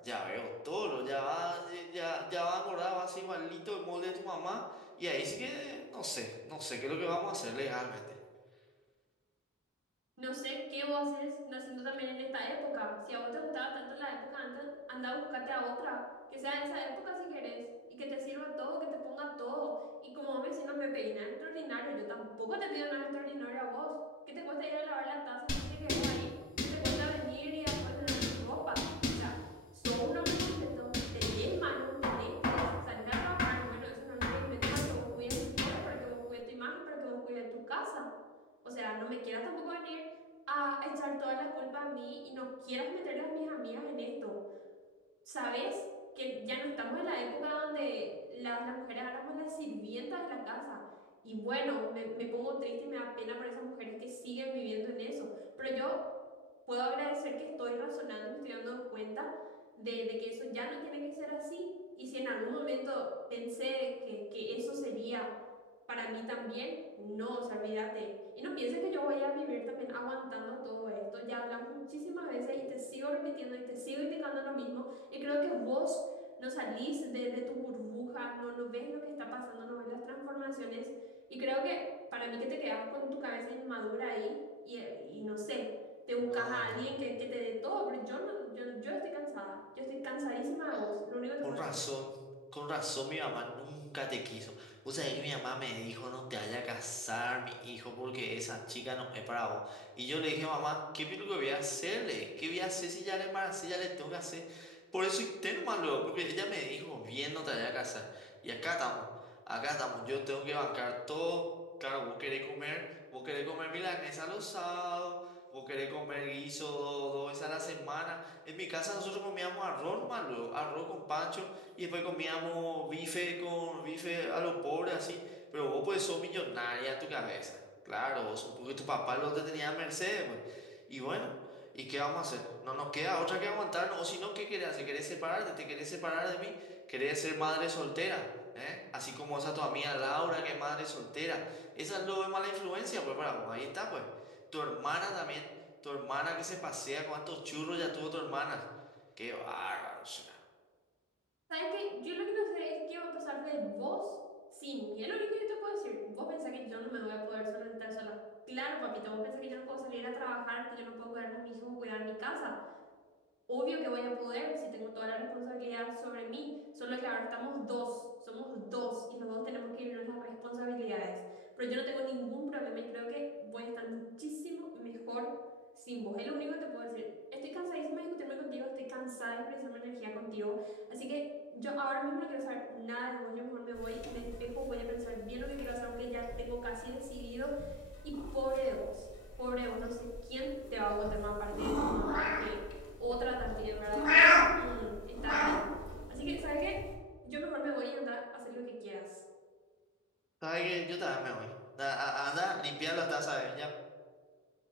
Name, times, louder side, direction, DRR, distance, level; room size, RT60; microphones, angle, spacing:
voice 1, 0.0-8.2 86.3-86.8 91.4-92.2 92.5-111.5 111.8-138.3 138.6-145.5 145.8-148.6 149.2-150.4 200.4-201.5 201.8-203.7, equal, ahead, -2 dB, 0.6 m, -38 dB
voice 2, 10.2-16.0 16.3-17.6 17.9-19.8 20.0-24.0 24.3-26.3 26.6-28.8 29.1-29.4 29.7-38.1 38.6-40.1 40.5-44.4 45.3-45.8 46.1-50.8 51.2-56.0 56.7-59.3 59.8-61.7 62.0-65.3 65.9-76.0 76.4-80.9 81.3-81.8 82.1-84.4 84.6-85.7 86.1-91.6 151.5-154.2 154.6-158.2 158.5-162.6 163.5-175.3 175.9-187.7 188.0-189.1 189.4-192.6 193.0-195.6 196.1-196.8 197.2-199.1, equal, 70° right, -1 dB, 1.4 m, -39 dB
sound 1, 25.5-26.2 26.6-27.1 27.7-28.4 28.7-29.3 29.8-30.0 30.3-30.6 30.9-31.5 32.0-32.7 33.1-33.7 34.2-34.9 35.3-35.9, left 2 dB, 45° left, 1.1 m, -34 dB
sound 2, 183.8-196.9, left 2 dB, 70° left, 1.4 m, -33 dB
8.0 x 5.5 x 2.4 m, 1.5 s
head